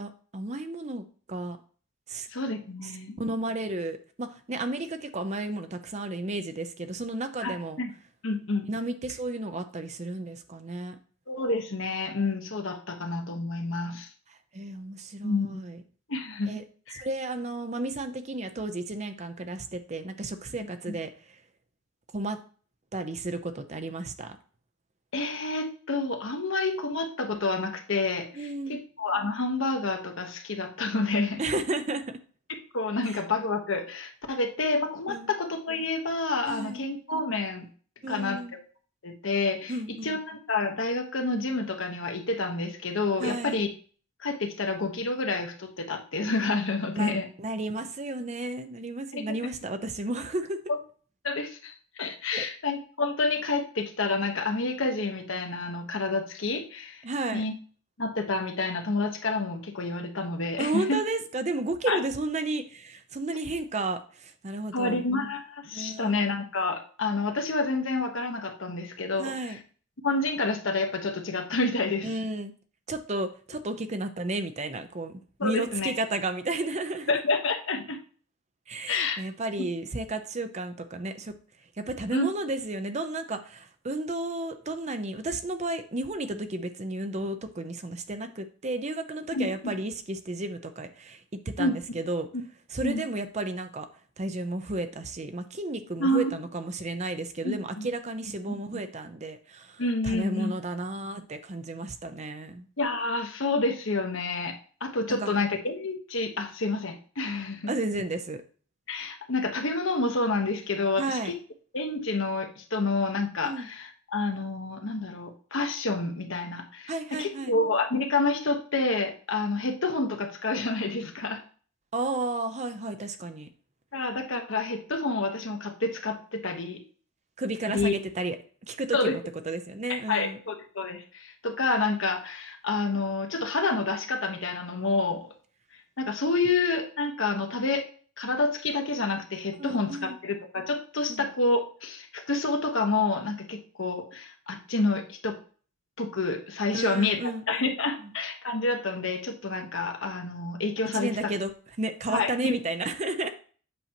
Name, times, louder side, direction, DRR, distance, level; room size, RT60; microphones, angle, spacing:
voice 1, 0.0-1.6 2.1-2.3 2.8-2.9 3.2-7.8 8.7-11.0 14.3-15.8 16.5-16.6 16.9-21.4 22.1-22.4 22.9-24.4 28.3-28.8 31.4-32.0 33.0-33.2 35.1-35.3 36.4-36.9 38.0-38.5 39.7-40.2 43.2-43.6 46.9-50.6 52.3-52.4 57.0-57.4 60.6-65.0 65.7-66.2 69.2-69.6 72.0-72.5 72.9-77.1 78.7-81.3 81.8-92.3 92.7-93.9 94.2-102.7 105.1-105.3 107.7-108.4 111.0-111.3 113.4-113.7 116.9-117.6 121.9-123.5 127.4-130.4 139.6-140.2 141.1-141.3 146.7-147.7 148.0-148.1 150.9-151.5 151.8-153.3, right 2 dB, 35° right, 9 dB, 0.6 m, -33 dB
voice 2, 2.3-3.2 7.4-7.9 8.2-8.7 11.3-14.1 15.2-15.6 16.1-16.5 16.9-17.0 25.1-28.3 28.7-31.4 32.7-37.7 38.1-38.4 39.0-39.7 40.0-43.7 44.2-47.3 49.1-49.2 50.7-50.8 51.2-57.0 57.3-57.5 58.0-61.0 61.9-62.0 64.7-69.3 70.0-72.1 75.4-75.9 77.1-78.0 78.9-79.2 82.1-82.3 89.3-89.7 91.6-91.7 92.8-93.0 96.0-96.3 97.4-97.9 99.8-100.5 102.8-107.7 108.9-111.3 111.7-116.9 117.2-121.4 123.9-126.8 127.7-127.9 128.9-129.1 129.9-135.2 136.0-137.9 138.2-145.4 146.0-147.2 147.5-151.3 152.1-152.5, left 3 dB, 75° left, 5 dB, 1.1 m, -28 dB
8.3 x 5.6 x 2.9 m, 0.41 s
head